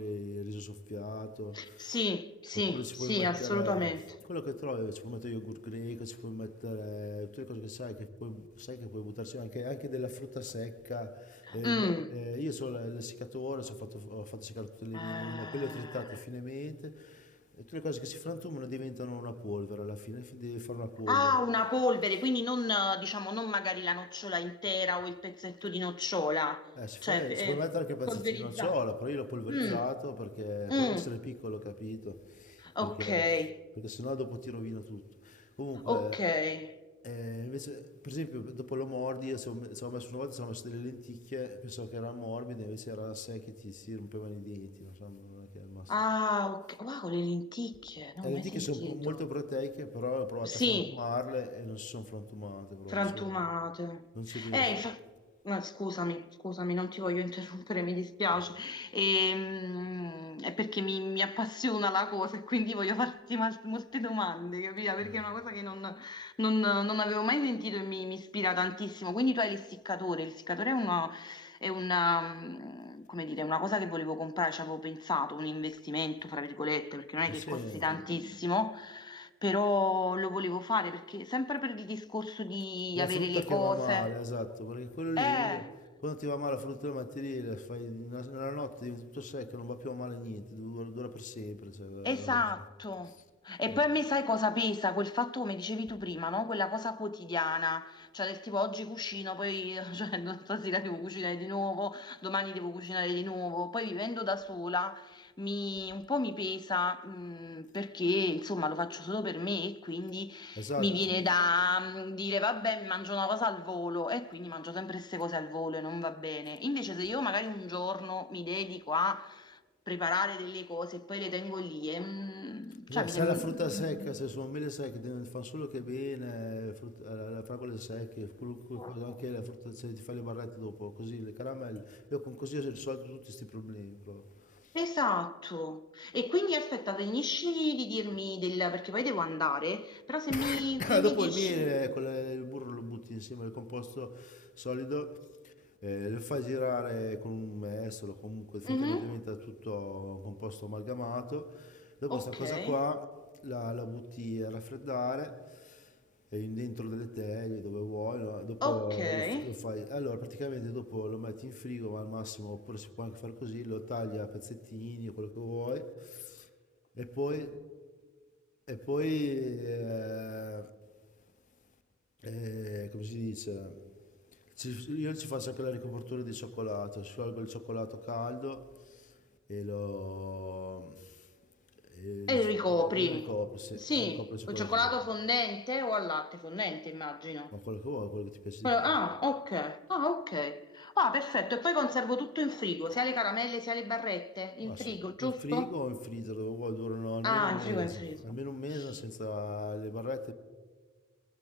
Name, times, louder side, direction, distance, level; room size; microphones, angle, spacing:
voice 1, 0.0-2.0 2.7-3.9 4.3-21.3 26.8-33.2 33.8-36.2 37.0-45.9 48.2-53.3 54.1-54.6 65.0-65.2 77.3-77.8 82.9-85.6 86.0-92.4 93.0-93.2 93.7-93.8 110.6-110.9 122.9-134.8 140.3-145.1 145.4-145.5 145.8-153.0 153.4-155.9 156.3-166.5 166.9-167.6 168.7-170.7 172.2-173.8 174.6-179.1 179.5-181.3 181.9-182.4 182.8-184.9 187.5-188.9 194.6-200.3, left 2 dB, 40° left, 0.9 m, -37 dB
voice 2, 1.5-4.0 11.5-12.1 14.9-16.0 21.1-26.7 27.0-27.6 28.1-28.7 29.5-29.8 30.7-31.1 32.6-33.6 35.9-36.8 45.9-49.2 50.4-51.0 52.9-55.0 55.4-84.1 85.2-85.6 92.0-93.1 93.4-119.6 119.9-123.4 123.7-123.8 128.8-128.9 134.7-141.5 148.6-149.2 152.1-152.7 158.6-159.5 182.3-183.3 183.8-184.2 184.5-187.5 188.6-195.7 197.2-198.4 198.7-198.9, left 3 dB, 20° left, 0.5 m, -32 dB
21.5 x 15.0 x 3.7 m
head